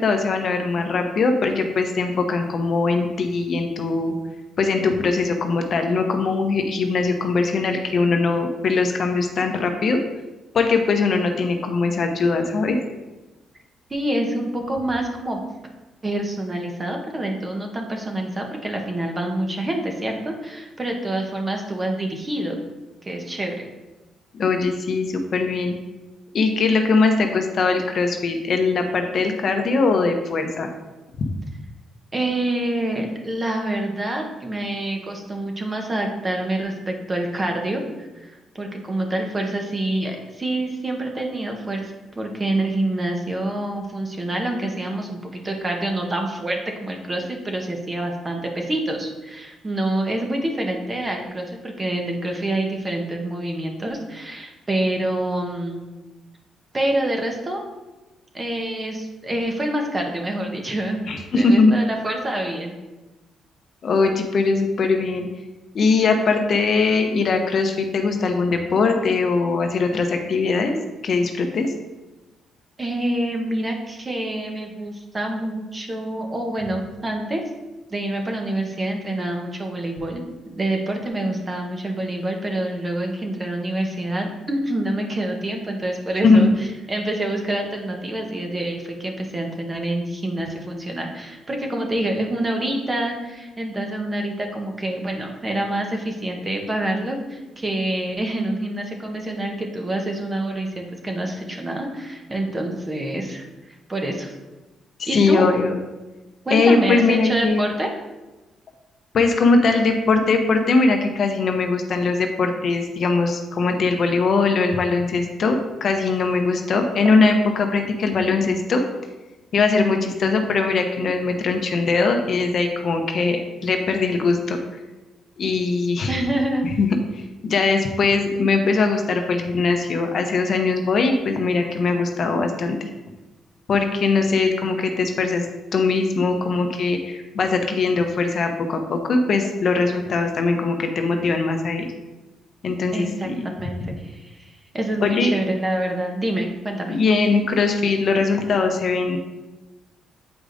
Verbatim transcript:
No, se van a ver más rápido porque pues te enfocan como en ti y en tu, pues en tu proceso como tal, no como un gi- gimnasio convencional que uno no ve los cambios tan rápido porque pues uno no tiene como esa ayuda, ¿sabes? Sí, es un poco más como personalizado, pero dentro no tan personalizado porque al final va mucha gente, ¿cierto? Pero de todas formas tú vas dirigido, que es chévere. Oye, sí, súper bien. ¿Y qué es lo que más te ha costado el CrossFit? ¿En la parte del cardio o de fuerza? Eh, la verdad me costó mucho más adaptarme respecto al cardio, porque como tal fuerza sí, sí siempre he tenido fuerza, porque en el gimnasio funcional, aunque hacíamos un poquito de cardio, no tan fuerte como el CrossFit, pero se hacía bastante pesitos. No, es muy diferente al CrossFit porque del CrossFit hay diferentes movimientos, pero, pero de resto eh, es- eh, fue el más cardio, mejor dicho. De resto de la fuerza, bien. Oye, pero súper bien. Y aparte de ir a CrossFit, ¿te gusta algún deporte o hacer otras actividades que disfrutes? Eh, mira que me gusta mucho, o bueno, antes de irme para la universidad entrenaba mucho voleibol. De deporte me gustaba mucho el voleibol, pero luego de que entré a la universidad no me quedó tiempo, entonces por eso empecé a buscar alternativas y desde ahí fue que empecé a entrenar en gimnasio funcional. Porque como te dije, es una horita, entonces una horita como que, bueno, era más eficiente pagarlo que en un gimnasio convencional que tú haces una hora y sientes que no has hecho nada. Entonces, por eso. ¿Y Sí, tú? obvio. Eh, Cuéntame, pues ¿has hecho mira que, deporte? pues como tal deporte, deporte, mira que casi no me gustan los deportes, digamos, como a ti el voleibol o el baloncesto, casi no me gustó. En una época practiqué el baloncesto, iba a ser muy chistoso, pero mira que una vez me tronché un dedo y desde ahí como que le perdí el gusto. Y ya después me empezó a gustar fue el gimnasio. Hace dos años voy y pues mira que me ha gustado bastante. Porque no sé, como que te esfuerzas tú mismo, como que vas adquiriendo fuerza poco a poco y pues los resultados también como que te motivan más a ir. Entonces, sí. Exactamente. Eso es muy chévere, Oye, la verdad. Dime, cuéntame. y en CrossFit los resultados se ven.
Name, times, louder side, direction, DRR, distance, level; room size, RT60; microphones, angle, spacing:
voice 1, 0.0-4.1 4.6-10.0 10.5-12.8 24.3-25.8 26.3-30.7 31.2-31.3 61.1-61.7 63.8-65.3 65.7-70.7 71.0-71.7 86.2-86.5 105.0-105.8 106.5-107.7 109.1-118.8 119.5-124.6 125.4-126.1 126.8-126.9 127.1-132.8 133.7-135.5 135.7-141.9 142.6-143.5 145.0-145.3 146.9-149.2, left 4 dB, 55° left, 5 dB, 0.7 m, -21 dB
voice 2, 13.9-15.4 16.0-22.6 23.0-23.7 32.1-55.8 56.7-57.6 58.3-61.1 61.3-62.8 72.8-77.4 77.9-80.2 80.5-103.5 103.9-104.3 105.1-105.4 106.4-108.0 126.1-126.7 142.9-147.0, right 1 dB, 25° right, 2 dB, 1.0 m, -26 dB
8.0 x 4.8 x 2.6 m, 1.1 s
cardioid pair, 90°, 0 cm